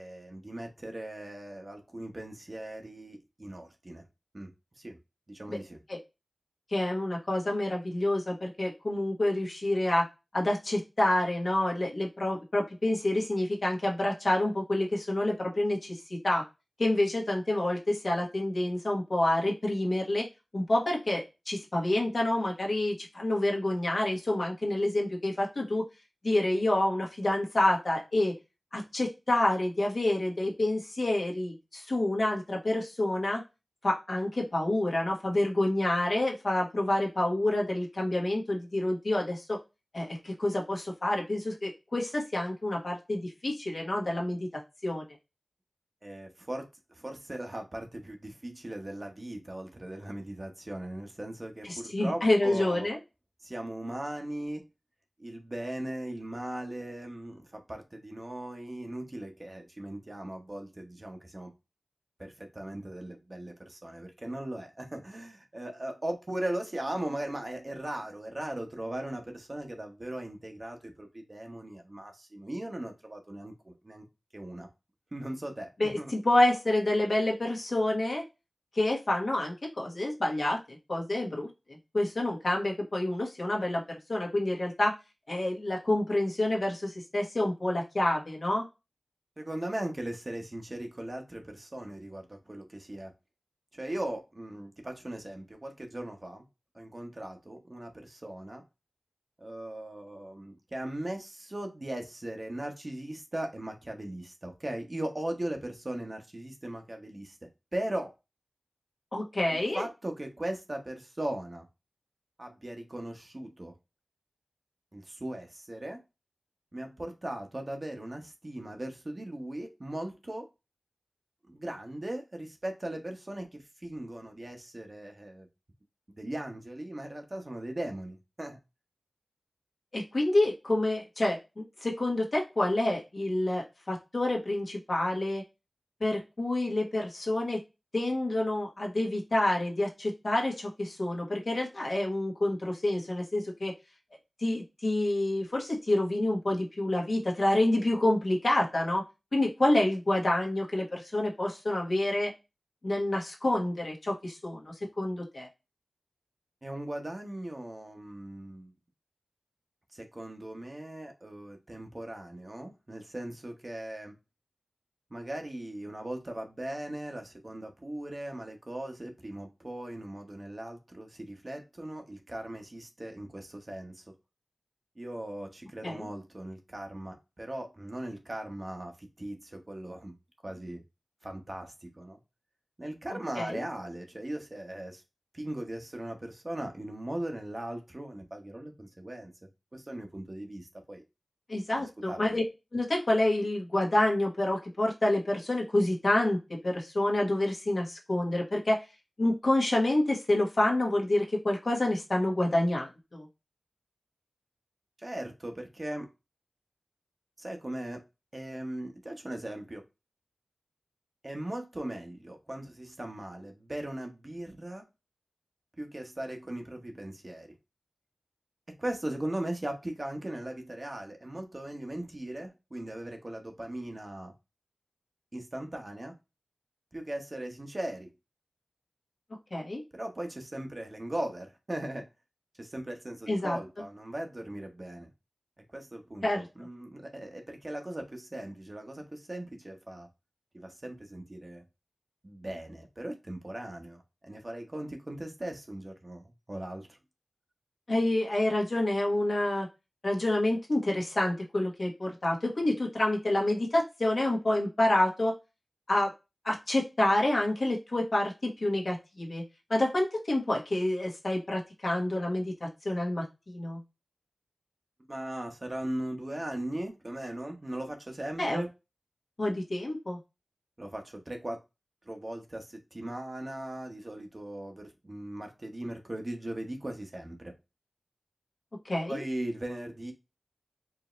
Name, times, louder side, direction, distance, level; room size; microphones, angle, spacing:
voice 1, 0.0-4.0 4.3-4.5 4.8-5.0 5.3-5.8 46.0-52.9 53.4-54.7 55.2-61.5 62.2-74.0 74.3-74.7 75.1-75.7 76.0-76.1 89.4-93.1 93.7-96.4 96.7-98.6 99.4-107.4 107.7-108.1 109.5-111.7 112.4-113.7 114.9-116.0 116.7-120.5 121.5-125.5 126.2-128.6 156.6-158.7 159.9-164.1 165.1-174.0 175.0-180.1 180.4-180.8 181.2-182.2 182.8-185.0 185.3-189.3 189.7-191.0 191.7-192.4 205.0-206.1 207.4-208.0 208.3-209.8 211.2-214.9 215.8-217.5 218.8-224.3 225.3-226.1 226.9-228.1 229.9-232.1 232.6-235.1 235.7-240.1 240.5-241.6 242.2-247.0 265.1-268.7 270.8-271.6 272.1-277.5 279.1-280.1, right 1 dB, 40° right, 1.0 m, -38 dB
voice 2, 6.7-10.1 10.3-16.4 16.8-20.3 20.5-25.8 26.2-28.3 28.7-33.4 33.8-39.6 39.9-44.5 44.8-45.0 51.6-53.0 75.8-78.2 78.7-84.9 85.3-88.7 109.1-109.8 129.9-135.4 136.0-137.6 137.9-143.7 144.4-149.0 149.3-152.3 152.8-155.5 175.8-176.1 183.4-183.6 191.5-192.4 192.7-198.8 199.2-203.2 229.5-229.8 233.3-233.6 236.2-236.4 247.9-249.7 250.0-255.3 255.9-256.1 256.4-259.4 259.7-263.8 268.4-268.6 269.4-270.2 278.8-279.2, left 1 dB, 60° left, 1.4 m, -28 dB
4.7 x 2.8 x 3.1 m
wide cardioid pair, 75°, 0 cm